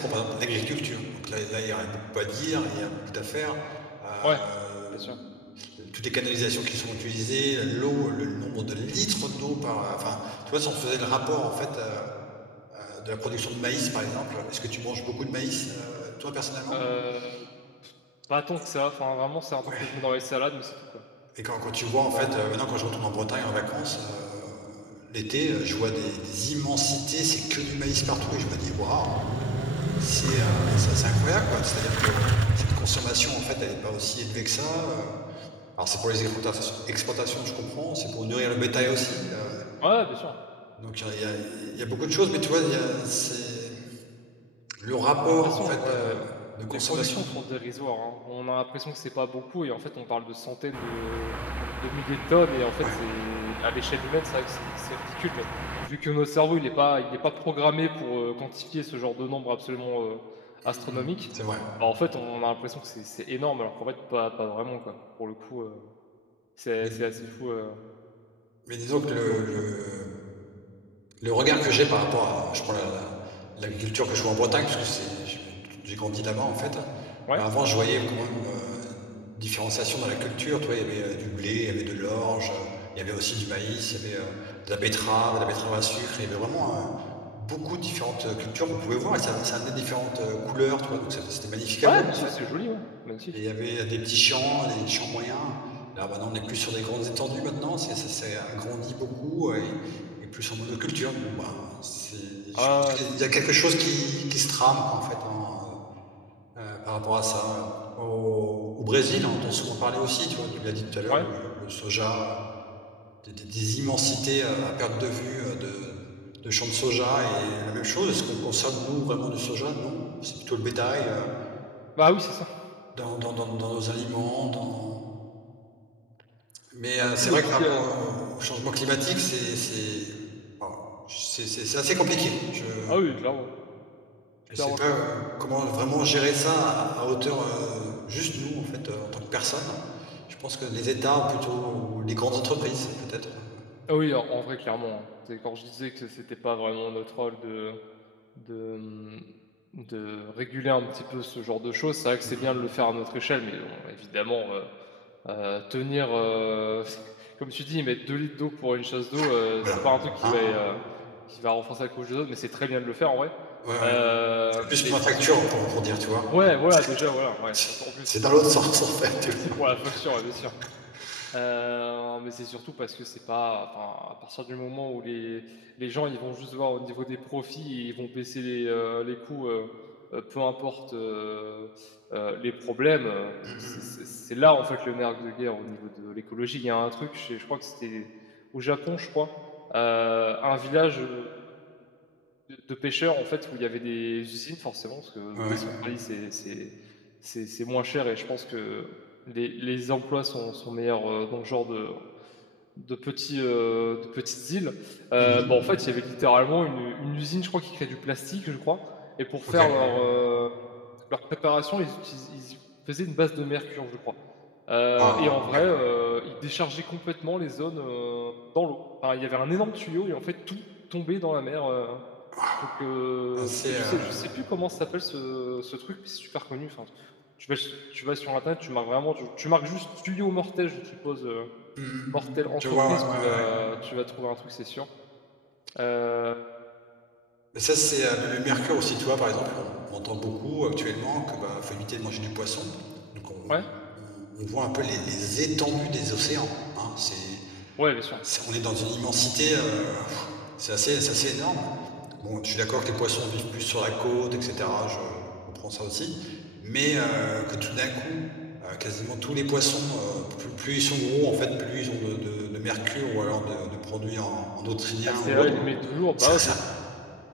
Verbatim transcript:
Pour l'agriculture, donc là là, il y a beaucoup à dire, il y a beaucoup à faire. Ouais, bien sûr. Heu, toutes les canalisations qui sont utilisées, l'eau, le nombre de litres d'eau par enfin, tu vois, si on faisait le rapport en fait, heu heu, de la production de maïs par exemple, est-ce que tu manges beaucoup de maïs, heu, toi personnellement? Heu, pas tant que ça, enfin vraiment c'est un truc que je mets Ouais. dans les salades, mais c'est tout quoi. Et quand quand tu vois en fait, heu, maintenant quand je retourne en Bretagne en vacances, heu, l'été, heu, je vois des des immensités, c'est que du maïs partout et je me dis: «Waouh!» c'est, heu, c'est c'est incroyable quoi. C'est-à-dire que cette consommation en fait, elle est pas aussi élevée que ça, heu. Alors c'est pour les exportations exportations, je comprends, c'est pour nourrir le bétail aussi, heu, Ouais, bien sûr. donc il y a il y a il y a beaucoup de choses, mais tu vois, il y a c'est le De toute rapport en façon, fait, heu, heu, de les consommation. productions sont dérisoires, hein. On a l'impression que c'est pas beaucoup et en fait on parle de centaines de de milliers de tonnes et en fait Ouais. c'est à l'échelle humaine, c'est vrai que c'est c'est ridicule, mais vu que notre cerveau il est pas il est pas programmé pour, heu, quantifier ce genre de nombre absolument, heu, Mmh mh. astronomique, C'est vrai. bah, en fait on a l'impression que c'est c'est énorme alors qu'en fait pas pas vraiment quoi. Pour le coup, heu, c'est c'est assez Mais fou, heu, mais disons que pour le le coup. le le regard que j'ai par rapport à je prends la la l'agriculture que je vois en Bretagne, parce que c'est je j'ai grandi là-bas en fait. Ouais, Bah, avant je voyais quand même, heu, différenciation dans la culture, tu vois? Il y avait, heu, du blé, il y avait de l'orge, heu, il y avait aussi du maïs, il y avait, heu, de la betterave, de la betterave à sucre, il y avait vraiment, heu, beaucoup de différentes, heu, cultures qu'on pouvait voir et ça ça amenait différentes, heu, couleurs, tu vois? Donc c'était c'était magnifique à ouais, voir bien en sûr, fait. c'est joli, ouais, Et il magnifique. y avait des petits champs, des champs moyens. Là, maintenant, on est plus sur des grandes étendues maintenant, c'est ça s'est agrandi beaucoup et et plus en monoculture. Bon, ben, c'est je pense Ah, qu'il y a quelque chose qui qui se trame en fait, hein, heu heu, par rapport à ça. Au au Brésil, on entend souvent parler aussi, tu vois? Tu l'as dit tout à l'heure, ouais, le le soja, des des des immensités, heu, à perte de vue, heu, de de champs de soja et la même chose, est-ce qu'on consomme nous vraiment du soja? Non, c'est plutôt le bétail, heu, bah, oui, c'est ça. dans dans dans dans nos aliments, dans mais heu, c'est Oui et vrai que par puis, rapport heu au au changement climatique, c'est c'est alors, c'est c'est c'est assez compliqué. Je ah oui, clairement, je sais clairement, pas, clairement. heu, comment vraiment gérer ça à à hauteur, heu, juste nous en fait, heu, en tant que personne. Je pense que les États plutôt ou les grandes entreprises peut-être, heu, Ah oui, en en vrai, clairement, hein. C'est quand je disais que c'était pas vraiment notre rôle de de, mmh, de réguler un petit peu ce genre de choses, c'est vrai que c'est bien de le faire à notre échelle, mais bon, évidemment, heu heu, tenir, heu, comme tu dis, mettre deux litres d'eau pour une chasse d'eau, heu, voilà, c'est pas un truc qui va, hein? heu, qui va renforcer la couche d'ozone, mais c'est très bien de le faire en vrai. Ouais, ouais. C'est Heu, plus mais pour la c'est facture surtout pour pour dire, tu vois? ouais, voilà, déjà, voilà, ouais, en en plus. C'est dans l'autre sens en fait, tu C'est pour vois? la facture, ouais, bien sûr. Heu, mais c'est surtout parce que c'est pas enfin, à partir du moment où les les gens, ils vont juste voir au niveau des profits et ils vont baisser les, heu, les coûts, heu heu, peu importe, heu heu, les problèmes, heu, Mmh c'est c'est mh. c'est là, en fait, le nerf de guerre au niveau de l'écologie. Il y a un truc, je sais je crois que c'était au Japon, je crois, heu, un village, heu, de de pêcheurs, en fait, où il y avait des usines forcément, parce que Ouais. décentraliser, c'est c'est c'est c'est moins cher et je pense que les les emplois sont sont meilleurs, heu, dans ce genre de de petits, heu, de petites îles, Mmh heu, bah, en fait, il y mh. avait littéralement une une usine, je crois, qui crée du plastique, je crois et pour OK. faire leur, heu, leur préparation, ils utilisent ils faisaient une base de mercure, je crois, heu et en Ah, vrai, OK. heu, ils déchargeaient complètement les zones, heu, dans l'eau. Enfin, il y avait un énorme tuyau et en fait, tout tombait dans la mer, heu, donc heu, Assez, je sais je sais plus heu comment ça s'appelle ce ce truc, mais c'est super connu. Enfin, tu vas su tu vas sur internet, tu marques vraiment tu tu marques juste tuyau mortel, je suppose, heu mmh Mortelle mh. Je vois, entreprise, ouais, tu ouais, ouais. vas tu vas trouver un truc, c'est sûr. Heu, Mais ça, c'est, heu, le mercure aussi, tu vois? Par exemple, on on entend beaucoup actuellement que, bah, faut éviter de manger du poisson. Donc on ouais, on on voit un peu les les étendues des océans, hein. C'est ouais, bien sûr. c'est on est dans une immensité, heu, c'est assez c'est assez énorme. Bon, je suis d'accord que les poissons vivent plus sur la côte et cetera, je comprends ça aussi. Mais heu, que tout d'un coup, heu, quasiment tous les poissons, heu, plus plus ils sont gros, en fait, plus ils ont de de de mercure ou alors de de produits en en Ah, neutriniens c'est ou vrai, autres. ils mettent toujours, bah, Ça ouais, ça bien sûr.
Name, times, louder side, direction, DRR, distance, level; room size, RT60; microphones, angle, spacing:
voice 1, 0.0-12.1 12.7-16.8 17.1-17.5 19.6-20.1 21.4-29.4 30.0-35.5 35.8-39.6 40.8-44.0 44.8-46.3 46.6-47.3 52.8-53.0 60.6-61.1 61.3-61.7 66.8-66.9 68.6-70.2 71.2-92.2 93.3-105.8 106.5-107.7 108.0-111.4 111.6-112.4 113.2-116.0 116.4-121.3 122.9-125.1 126.7-130.1 130.6-130.8 131.1-133.0 134.5-143.6 152.2-152.5 159.1-159.3 159.6-159.8 160.2-160.4 163.6-164.0 164.7-166.2 166.7-166.9 167.5-167.7 168.0-170.0 170.3-170.5 170.9-171.4 183.5-183.9 195.3-195.6 205.2-205.5 209.5-209.7 215.0-215.2 215.5-215.6 222.3-222.7 223.3-224.1 231.8-232.1 232.6-233.5 237.5-242.7 243.1-243.6 244.0-246.5 246.7-247.8 248.2-250.3 250.6-251.9 252.2-255.3 255.5-258.2 258.6-265.5 266.2-266.5, right 2 dB, 55° right, 0 dB, 3.8 m, -28 dB
voice 2, 16.7-17.5 17.8-17.9 18.3-20.7 22.1-22.4 39.8-40.3 45.5-46.2 46.7-55.4 55.8-61.3 61.8-65.8 66.6-67.8 69.3-69.6 77.3-77.4 91.8-93.4 102.5-103.1 111.1-111.3 122.0-122.7 127.0-127.8 132.9-133.5 134.5-135.0 143.9-147.8 148.5-149.2 149.7-155.0 155.2-160.8 161.3-163.3 163.8-165.3 166.3-168.1 169.6-170.5 171.3-179.7 180.1-188.1 188.5-189.3 189.7-191.3 192.7-196.9 197.2-198.9 199.3-202.4 202.9-208.8 209.3-210.6 211.4-212.6 212.9-214.0 214.7-220.6 220.9-222.0 222.8-227.1 227.5-231.5 232.1-234.9 235.8-236.4 243.5-243.7 247.8-248.2 265.1-266.5, left 3 dB, 40° left, 6 dB, 0.6 m, -28 dB
Motorcycle / Engine starting, 27.6-33.5, right 2 dB, 80° right, 1.0 m, -26 dB
sound 1, 50.7-55.9, right 1 dB, 10° right, 0.6 m, -35 dB
29.0 x 18.0 x 8.1 m, 2.6 s
head